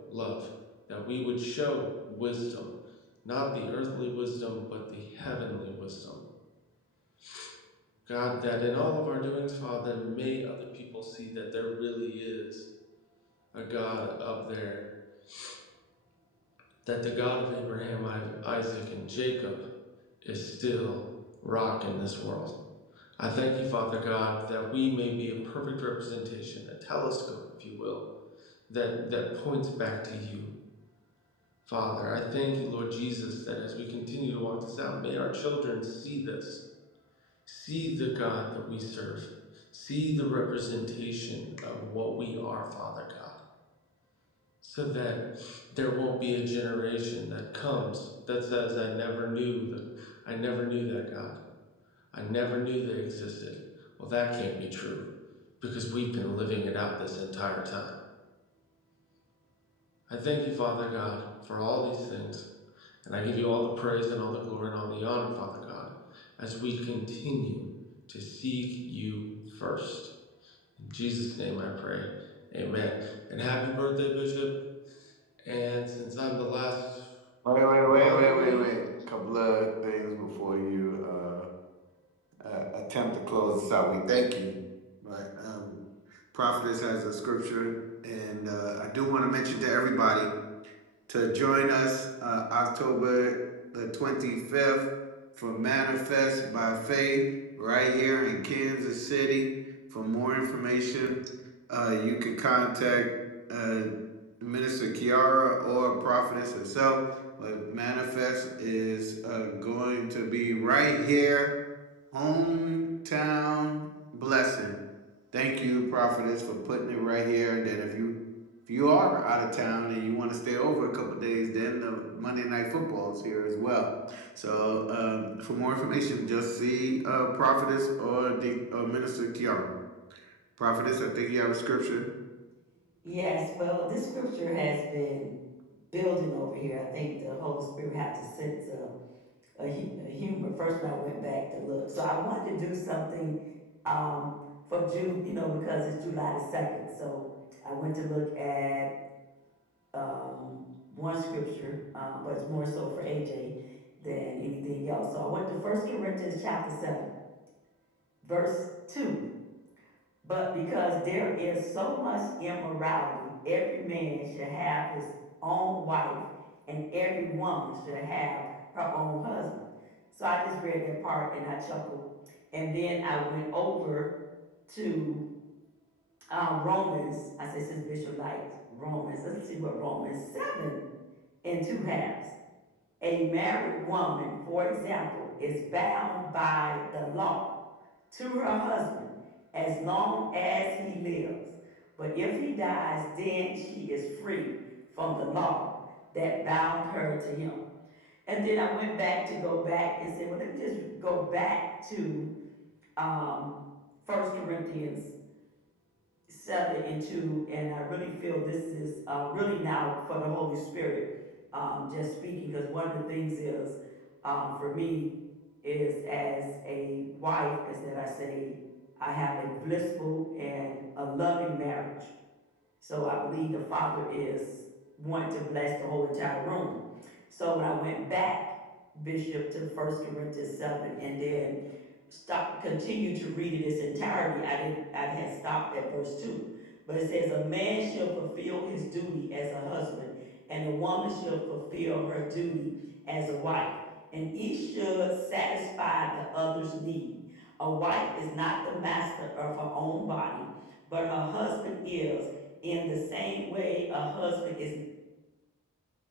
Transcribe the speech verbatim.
love, that we would show wisdom, not the earthly wisdom, but the heavenly wisdom. God, that in all of our doings, Father, may other people see that there really is a God up there, that the God of Abraham, Isaac, and Jacob is still rock in this world. I thank you, Father God, that we may be a perfect representation, a telescope, if you will, that, that points back to you. Father, I thank you, Lord Jesus, that as we continue to walk this out, may our children see this. See the God that we serve. See the representation of what we are, Father God. So that there won't be a generation that comes that says, I never knew that, I never knew that God. I never knew they existed. Well, that can't be true, because we've been living it out this entire time. I thank you, Father God, for all these things, and I give you all the praise and all the glory and all the honor, Father God, as we continue to seek you first. In Jesus' name I pray, amen. And happy birthday, Bishop. And since I'm the last... Wait, wait, wait, wait, wait, wait. A couple of things before you uh, uh, attempt to close this out. We thank you. Right? Um, Prophetess has a scripture, and uh, I do want to mention to everybody to join us uh, October the twenty-fifth for Manifest by Faith right here in Kansas City. For more information, uh, you can contact uh, Minister Kiara or Prophetess herself. But Manifest is uh, going to be right here, hometown blessing. Thank you, Prophetess, for putting it right here. And then if you if you are out of town and you want to stay over a couple of days, then the Monday Night Football is here as well. So um, for more information, just see uh, Prophetess or the uh, Minister Kiara. Prophetess, I think you have a scripture. Yes, well, this scripture has been building over here. I think the Holy Spirit had to sense a, a, a humor. First, when I went back to look. So I wanted to do something um, for June, you know, because it's July the second. So I went to look at um, one scripture, um, but it's more so for A J than anything else. So I went to First Corinthians chapter seven, verse two. But because there is so much immorality, every man should have his own wife, and every woman should have her own husband. So I just read that part and I chuckled. And then I went over to um, Romans. I said, since Bishop likes Romans, let's see what Romans seven and two has. A married woman, for example, is bound by the law to her husband as long as he lives. But if he dies, then she is free from the law that bound her to him. And then I went back to go back and say, well, let me just go back to um, First Corinthians seven and two, and I really feel this is uh, really now for the Holy Spirit um, just speaking, because one of the things is, um, for me, is as a wife, is that I say, I have a blissful and a loving marriage. So I believe the Father is wanting to bless the whole entire room. So when I went back, Bishop, to First Corinthians seven, and then stop, continue to read it its entirety, I didn't, I had stopped at verse two. But it says, a man shall fulfill his duty as a husband, and a woman shall fulfill her duty as a wife, and each should satisfy the other's need. A wife is not the master of her own body, but her husband is. In the same way, a husband is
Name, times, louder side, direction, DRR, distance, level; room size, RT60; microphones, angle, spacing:
voice 1, 0.1-0.5 0.9-2.7 3.2-6.2 7.2-7.5 8.1-12.7 13.5-14.9 15.3-15.6 16.9-19.6 20.2-21.0 21.4-22.5 23.0-28.0 28.4-30.5 31.7-36.6 37.5-39.3 39.5-43.4 44.6-51.3 52.1-53.6 54.0-55.0 55.6-58.0 60.1-62.5 62.8-65.9 66.1-67.6 68.1-70.0 70.4-74.5 74.9-75.1 75.4-77.1 77.9-78.7, left 2 dB, 60° left, 0 dB, 0.4 m, -33 dB
voice 2, 77.4-78.8 79.1-81.5 82.4-84.5 85.0-85.8 86.3-87.7 88.0-90.3 90.6-90.7 91.1-93.4 93.7-94.8 95.4-97.2 97.6-99.5 99.9-101.2 101.7-103.1 103.5-103.9 104.4-107.0 107.4-111.5 112.1-113.9 114.1-114.7 115.3-118.1 118.7-129.7 130.1-130.2 130.6-132.1, right 3 dB, 85° right, 4 dB, 0.4 m, -28 dB
voice 3, 133.0-135.3 135.9-138.9 139.6-143.3 143.8-144.3 144.7-147.3 147.6-148.9 149.9-150.6 150.9-153.5 154.0-157.1 158.2-158.6 158.9-159.2 160.2-165.0 165.4-166.2 166.7-168.4 168.7-169.7 170.2-172.0 172.5-174.1 174.7-175.2 176.3-178.4 178.7-180.8 181.4-182.1 183.0-187.5 188.1-189.1 189.5-191.4 192.0-194.5 195.0-195.7 196.1-197.5 198.3-202.3 203.0-203.6 204.1-205.0 206.4-211.0 211.5-213.7 214.2-215.1 215.6-218.5 219.0-222.1 222.8-224.4 225.0-226.8 227.3-228.4 228.9-231.6 232.3-236.5 236.9-240.1 240.5-242.7 243.0-243.7 244.1-250.5 250.9-252.3 252.6-254.8, equal, 10° right, -7 dB, 0.7 m, -32 dB
2.9 x 2.0 x 2.2 m, 1.1 s
head